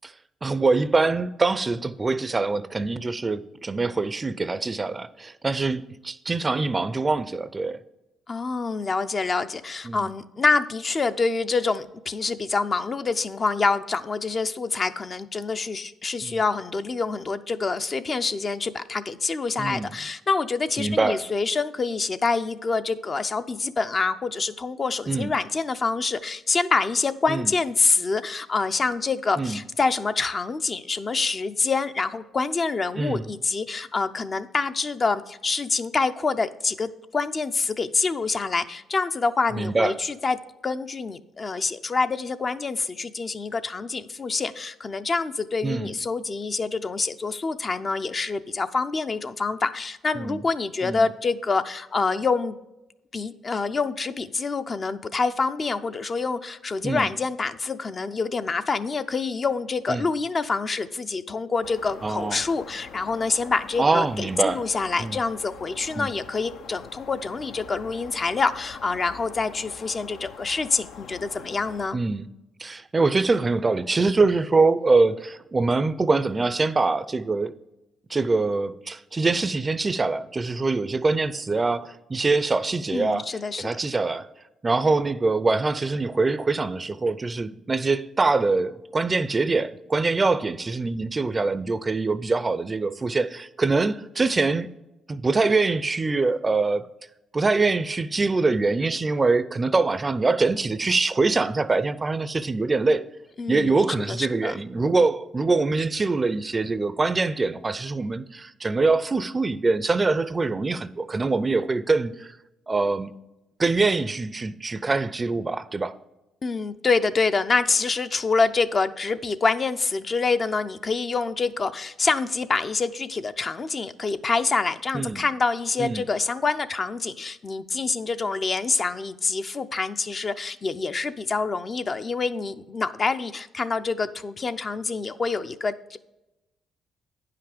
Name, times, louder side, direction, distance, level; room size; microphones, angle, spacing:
voice 1, 0.4-7.8 9.8-10.1 16.2-16.4 19.6-19.9 20.8-21.3 25.1-25.3 27.3-27.5 29.4-29.6 33.0-33.3 39.6-39.9 45.6-45.9 50.1-50.4 50.8-51.1 56.8-57.1 59.9-60.1 62.0-62.4 63.8-64.6 65.0-65.2 66.0-66.1 71.9-72.3 72.6-77.5 78.1-83.3 83.6-84.3 84.6-94.7 95.1-96.9 97.3-103.1 103.5-112.3 112.7-113.1 113.6-116.0 124.9-125.2 125.8-126.1, right 3 dB, 25° right, 0.4 m, -24 dB
voice 2, 8.3-40.4 40.6-52.6 53.1-72.0 82.9-83.8 103.4-103.7 104.1-104.5 116.4-136.0, left 4 dB, 35° left, 0.5 m, -26 dB
sound 1, 61.6-71.9, left 6 dB, 85° left, 0.7 m, -44 dB
9.3 x 5.8 x 5.0 m
cardioid pair, 90°, 0 cm